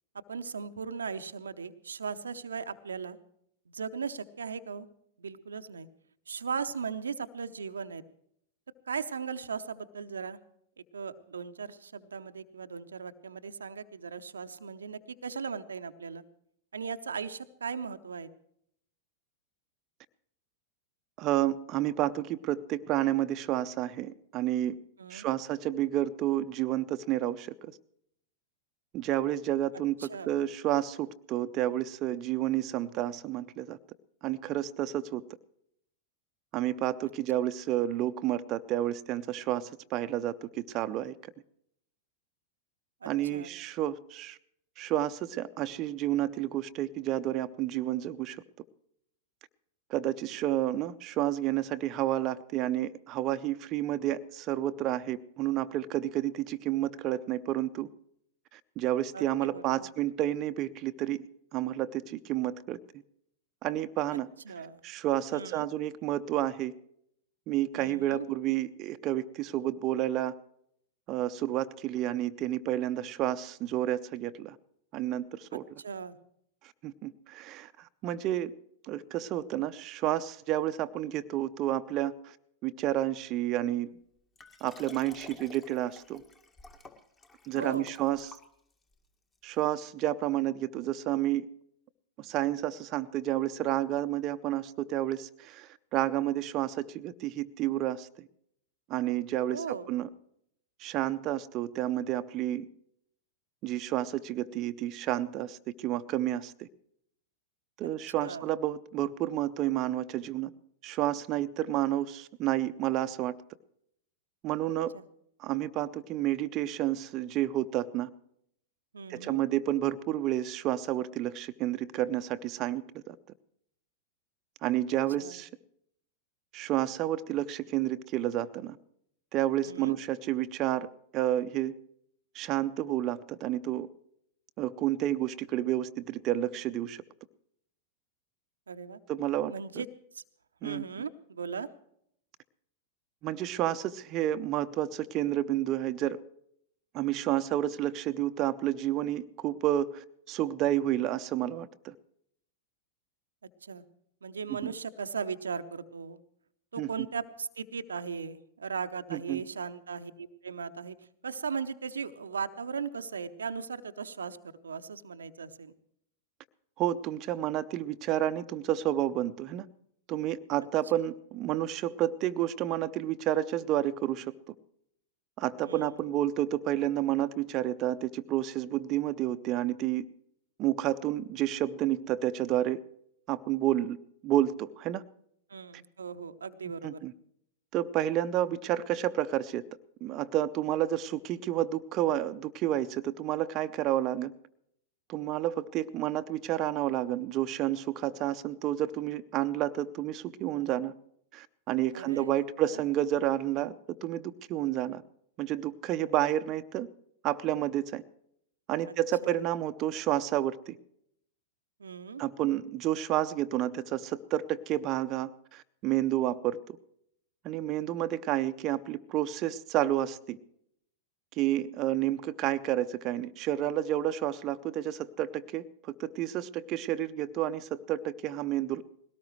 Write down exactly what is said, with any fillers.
आपण संपूर्ण आयुष्यामध्ये श्वासाशिवाय आपल्याला जगणं शक्य आहे का हो? बिलकुलच नाही. श्वास म्हणजेच आपलं जीवन आहे. तर काय सांगाल श्वासाबद्दल जरा? एक अ, दोन चार शब्दामध्ये किंवा दोन चार वाक्यामध्ये सांगा की जरा श्वास म्हणजे नक्की कशाला म्हणता येईल आपल्याला? आणि याचं आयुष्यात काय महत्त्व आहे? अ, आम्ही पाहतो की प्रत्येक प्राण्यामध्ये श्वास आहे आणि हं. श्वासाच्या बिगर तो जिवंतच नाही राहू शकत. ज्यावेळेस जगातून अच्छा. फक्त श्वास सुटतो, त्यावेळेस अ, जीवनही संपतं असं म्हटलं जातं आणि खरंच तसंच होतं. आम्ही पाहतो की ज्यावेळेस अ, लोक मरतात, त्यावेळेस त्यांचा श्वासच पाहिला जातो की चालू आहे का नाही आणि अच्छा. श्व श्व श्वासच अशी जीवनातील गोष्ट आहे की ज्याद्वारे आपण जीवन जगू शकतो. कदाचित श्व ना श्वास घेण्यासाठी हवा लागते आणि हवा ही फ्रीमध्ये सर्वत्र आहे. म्हणून आपल्याला कधी-कधी तिची किंमत कळत नाही. परंतु ज्यावेळेस ती अगदी आम्हाला पाच बरोबर. मिनिटंही नाही भेटली, तरी आम्हाला त्याची किंमत कळते. आणि पहा ना, अच्छा. श्वासाचं हं. अजून एक महत्त्व आहे. मी काही हं, हं. वेळापूर्वी एका व्यक्तीसोबत बोलायला अ, सुरुवात केली आणि त्याने पहिल्यांदा श्वास जोराचा घेतला आणि नंतर सोडला. अच्छा. म्हणजे अ, कसं होतं ना, श्वास ज्यावेळेस आपण घेतो, तो आपल्या विचारांशी आणि आपल्या माइंडशी रिलेटेड असतो. जर हो. आम्ही श्वास श्वास ज्या प्रमाणात घेतो, जसं आम्ही सायन्स असं सांगतं, ज्यावेळेस रागामध्ये आपण असतो, त्यावेळेस रागामध्ये श्वासाची गती ही तीव्र असते आणि ज्यावेळेस हो. आपण शांत असतो, त्यामध्ये आपली जी श्वासाची गती आहे, ती शांत असते किंवा कमी असते. तर अच्छा. श्वासाला बहुत भरपूर महत्त्व आहे मानवाच्या जीवनात. श्वास नाही तर माणूस नाही, मला असं वाटतं. म्हणून अ, अच्छा. आम्ही पाहतो की मेडिटेशन्स जे होतात ना, हं, हं. त्याच्यामध्ये पण भरपूर वेळेस श्वासावरती लक्ष केंद्रित करण्यासाठी सांगितलं जातं. आणि अच्छा. ज्यावेळेस श्वासावरती लक्ष केंद्रित केलं जातं ना, त्यावेळेस हं. मनुष्याचे विचार अ, हे शांत होऊ लागतात आणि तो अ, कोणत्याही गोष्टीकडे व्यवस्थितरित्या लक्ष देऊ शकतो. अरे वाह! तर मला वाटतं म्हणजेच हं, हं, हं. हं. बोला. म्हणजे श्वासच हे महत्त्वाचं केंद्रबिंदू आहे. जर आम्ही श्वासावरच लक्ष देऊ, तर आपलं जीवनही खूप अ, सुखदायी होईल असं मला वाटतं. अच्छा. म्हणजे हं, हं. मनुष्य कसा विचार करतो? तो हं, हं. कोणत्या स्थितीत आहे? रागात हं, हं. आहे, शांत आहे, प्रेमात आहे? कसा म्हणजे त्याचे वातावरण कसं आहे? त्यानुसार त्याचा श्वास ठरतो असंच म्हणायचं असेल. हो, तुमच्या मनातील विचाराने तुमचा स्वभाव बनतो, है ना? तुम्ही आता अच्छा. पण मनुष्य प्रत्येक गोष्ट मनातील विचाराच्याच द्वारे करू शकतो. आता पण हं. आपण बोलतोय तर पहिल्यांदा मनात विचार येतात, त्याची प्रोसेस बुद्धीमध्ये होते आणि ती मुखातून जे शब्द निघतात त्याच्याद्वारे आपण बोल बोलतो, है ना? हं. हो, हो. अगदी हं, बरोबर. हं. तर पहिल्यांदा विचार कशा प्रकारचे येतात? आता तुम्हाला जर सुखी किंवा दुःख व्हा दुःखी व्हायचं तर तुम्हाला काय करावं लागेल? तुम्हाला फक्त एक मनात विचार आणावा लागेल. जो क्षण सुखाचा असेल तो जर तुम्ही आणला तर तुम्ही सुखी होऊन जाणार आणि एखादा अरे वाईट वाह! प्रसंग जर आणला तर तुम्ही दुःखी होऊन जाणार. म्हणजे दुःख हे बाहेर नाही तर आपल्यामध्येच आहे आणि त्याचा अच्छा. परिणाम होतो श्वासावरती. हं. आपण जो श्वास घेतो ना त्याचा सत्तर टक्के भाग हा मेंदू वापरतो आणि मेंदूमध्ये काय आहे, की आपली प्रोसेस चालू असते, की अ, नेमकं काय करायचं, काय नाही. शरीराला जेवढा श्वास लागतो त्याच्या सत्तर टक्के फक्त तीसच टक्के शरीर घेतो आणि सत्तर टक्के हा मेंदू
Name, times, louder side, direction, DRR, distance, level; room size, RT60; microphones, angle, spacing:
voice 1, 0.3-3.2 3.7-4.9 5.2-5.9 6.3-8.0 8.9-10.4 10.9-16.2 16.7-18.3 25.0-25.3 30.0-30.3 43.0-43.5 59.1-59.2 59.5-59.9 64.4-64.8 65.3-65.7 67.7-68.3 75.5-76.2 87.5-87.9 99.5-99.9 108.1-108.4 114.9-115.0 118.9-119.4 125.2-125.4 129.6-130.0 138.7-139.0 139.5-139.9 140.1-140.2 140.6-141.7 153.6-153.8 154.2-156.2 156.7-160.9 161.2-164.4 164.6-165.7 175.6-175.9 185.5-187.0 201.9-202.3 202.6-202.8 209.2-209.4 211.8-212.2, right 6 dB, 75° right, 10 dB, 0.7 m, -37 dB
voice 2, 21.2-24.8 25.1-27.7 28.9-33.8 34.2-35.2 36.5-41.1 43.1-44.4 44.8-48.4 49.9-57.9 58.5-61.3 61.5-62.8 63.6-64.3 64.8-66.7 67.5-70.3 71.1-74.6 74.9-75.6 76.8-78.5 78.9-82.4 82.6-83.9 84.6-86.2 87.5-88.4 89.4-91.5 92.2-98.3 98.9-100.1 100.8-102.7 103.6-106.7 107.8-110.5 110.8-113.4 114.4-114.9 115.4-118.1 119.1-122.8 123.1-123.2 124.6-125.5 126.5-128.8 129.3-130.9 131.1-131.7 132.3-133.9 134.6-137.0 139.1-139.8 140.6-140.8 143.2-146.2 146.9-151.9 154.6-154.7 156.8-156.9 159.1-159.4 166.8-169.7 170.1-174.3 175.4-180.1 180.6-182.8 183.3-184.0 184.2-185.0 186.8-187.1 187.7-189.6 190.0-194.3 195.1-200.9 201.3-203.7 204.0-205.0 205.4-206.9 207.2-208.0 208.7-210.8 212.2-216.8 217.4-220.4 221.4-228.8, right 13 dB, 35° right, 9 dB, 0.6 m, -30 dB
Liquid, 84.4-88.9 89.6-89.7, left 3 dB, 20° left, 1.9 m, -52 dB
21.0 x 18.0 x 3.2 m, 0.70 s
figure-of-eight pair, 95°, 0 cm